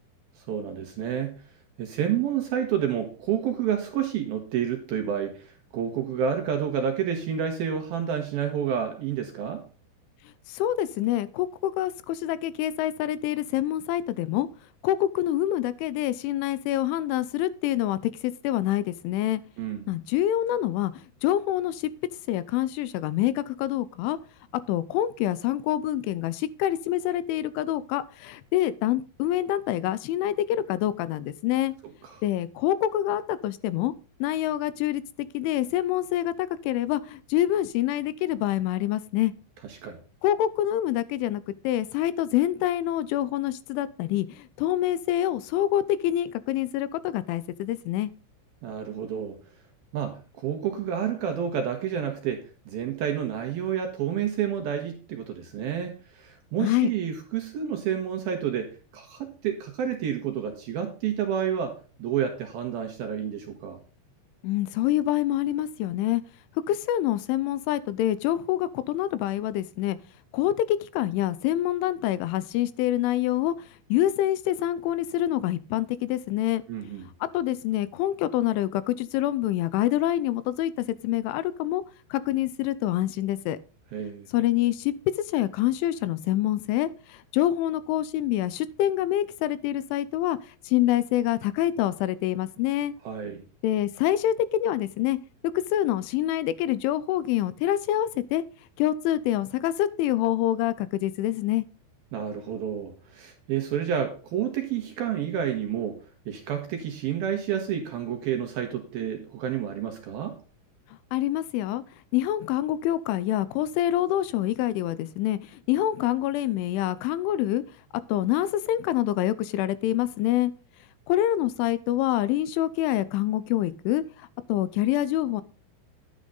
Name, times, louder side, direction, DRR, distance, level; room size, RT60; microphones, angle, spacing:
voice 1, 0.4-1.4 1.8-9.6 19.6-19.9 31.8-32.2 39.7-40.0 48.6-49.4 49.9-63.8 76.7-77.1 83.9-84.3 93.0-93.4 102.1-106.0 106.3-110.4, right 9 dB, 70° right, 4 dB, 2.5 m, -29 dB
voice 2, 10.5-14.5 14.8-19.4 19.9-21.9 22.3-24.2 24.7-31.7 32.2-33.9 34.2-35.0 35.3-39.3 40.2-48.1 56.6-56.9 64.4-66.2 66.7-70.0 70.3-73.5 73.9-76.6 77.3-81.8 82.1-83.6 84.3-92.9 93.6-95.2 95.5-98.4 98.8-101.6 111.1-111.8 112.1-117.6 118.1-120.5 121.1-125.4, left 13 dB, 80° left, 16 dB, 3.0 m, -26 dB
11.5 x 9.9 x 3.9 m, 0.35 s
omnidirectional pair, 5.7 m